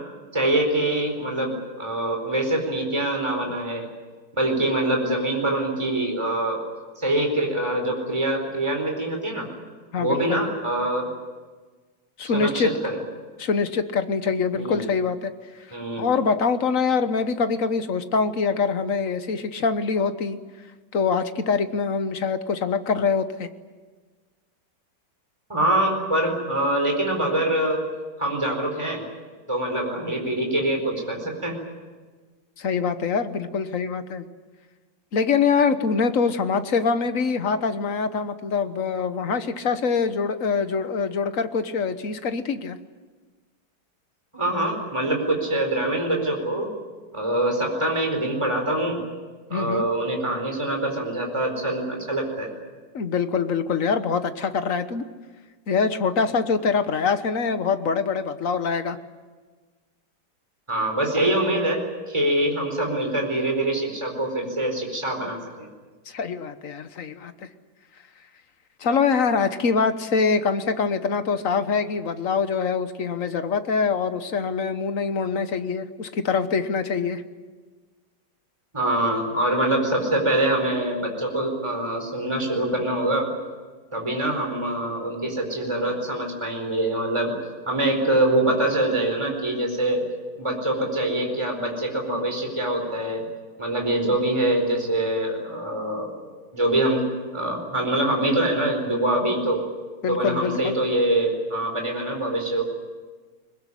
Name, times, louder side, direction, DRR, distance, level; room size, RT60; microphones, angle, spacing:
voice 1, 0.3-3.9 4.4-6.6 7.0-9.5 10.0-11.1 12.2-13.0 14.5-14.8 15.7-16.2 25.5-27.8 28.2-29.0 29.5-31.6 44.3-46.7 47.1-49.0 49.5-52.5 60.7-65.7 78.7-83.3 83.9-87.3 87.7-90.0 90.4-93.2 93.6-96.1 96.5-97.0 97.3-99.6 100.1-102.6, right 1 dB, 15° right, 2 dB, 4.7 m, -24 dB
voice 2, 9.9-10.4 12.2-12.8 13.4-15.3 16.0-20.4 20.9-23.5 32.6-34.2 35.1-42.8 49.5-49.9 52.9-55.1 55.7-59.0 66.1-67.5 68.8-77.2 100.0-100.8, left 5 dB, 50° left, 10 dB, 1.5 m, -24 dB
23.0 x 21.0 x 10.0 m, 1.4 s
omnidirectional pair, 1.9 m